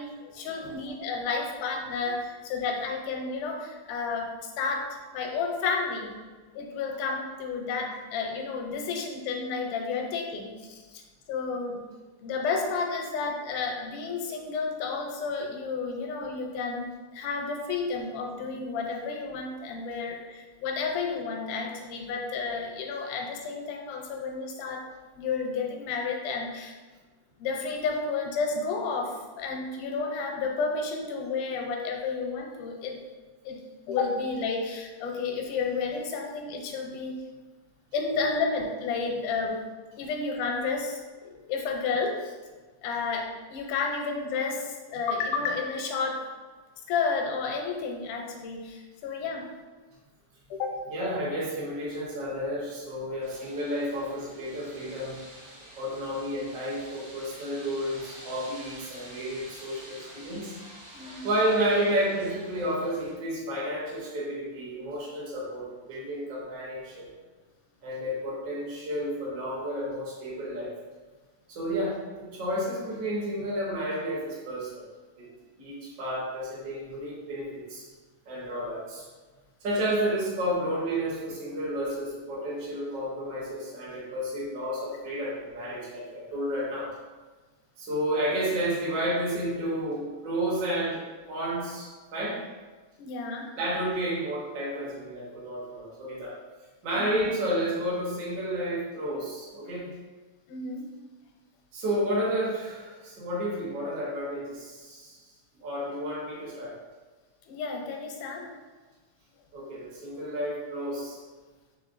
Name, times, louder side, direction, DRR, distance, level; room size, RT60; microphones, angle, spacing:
voice 1, 0.0-4.3 4.6-6.1 6.5-11.0 11.3-11.8 12.2-24.8 25.2-26.7 27.4-33.0 33.5-37.2 37.9-39.6 40.0-42.3 42.8-46.2 46.9-49.5 50.5-50.8 60.9-61.3 93.0-93.5 97.0-97.3 100.5-100.9 107.5-108.5, left 4 dB, 85° left, 1 dB, 2.1 m, -31 dB
voice 2, 50.9-55.2 55.8-60.5 61.2-67.1 67.8-70.7 71.5-74.9 75.2-75.3 75.6-77.9 78.3-79.0 79.6-86.9 87.8-92.4 93.6-96.4 96.8-99.9 101.7-105.2 105.6-106.7 109.5-111.2, equal, 70° right, -5 dB, 1.0 m, -31 dB
sound 1, 53.2-63.1, right 1 dB, 90° right, 0.5 m, -48 dB
4.9 x 3.4 x 2.5 m, 1.3 s
omnidirectional pair, 3.5 m